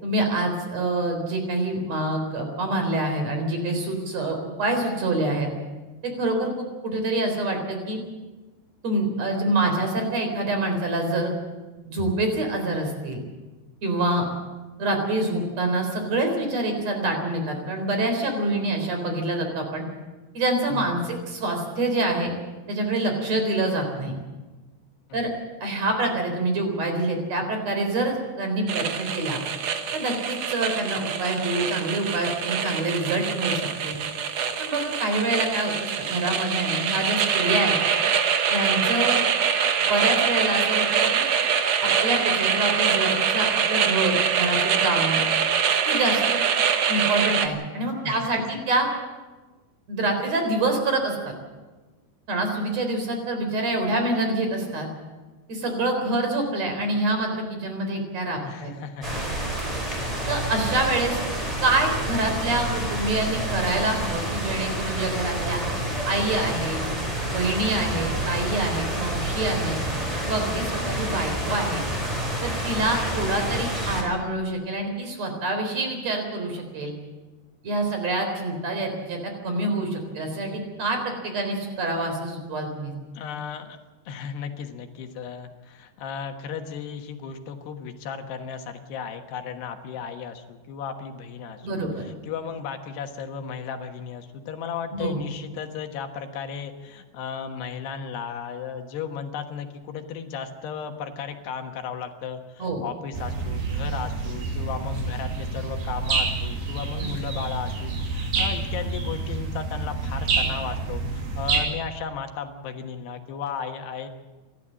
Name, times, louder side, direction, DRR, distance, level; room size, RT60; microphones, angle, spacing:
voice 1, 0.0-5.5 6.0-8.0 8.8-11.3 11.8-13.2 13.8-14.3 14.8-19.8 20.3-22.3 22.7-24.2 25.1-25.3 25.6-29.4 29.9-34.0 34.6-37.7 38.5-39.2 39.8-41.2 42.0-45.2 45.8-46.4 46.9-48.9 49.9-51.3 52.3-54.9 55.5-58.7 60.3-61.2 61.6-65.6 66.0-66.9 67.3-69.8 70.2-71.8 72.4-76.9 77.6-82.9 91.6-92.1 94.9-95.2 102.6-102.8, right 2 dB, 40° right, 5 dB, 4.8 m, -26 dB
voice 2, 20.7-21.2 25.1-25.2 48.0-48.4 58.4-59.4 83.1-83.8 84.1-114.1, left 6 dB, 75° left, 5 dB, 3.3 m, -35 dB
sound 1, 28.7-47.5, right 7 dB, 80° right, 1.4 m, -24 dB
sound 2, 59.0-74.0, right 1 dB, 10° right, 4.1 m, -28 dB
sound 3, 103.1-111.6, right 4 dB, 65° right, 4.7 m, -28 dB
27.5 x 12.5 x 7.6 m, 1.2 s
omnidirectional pair, 4.9 m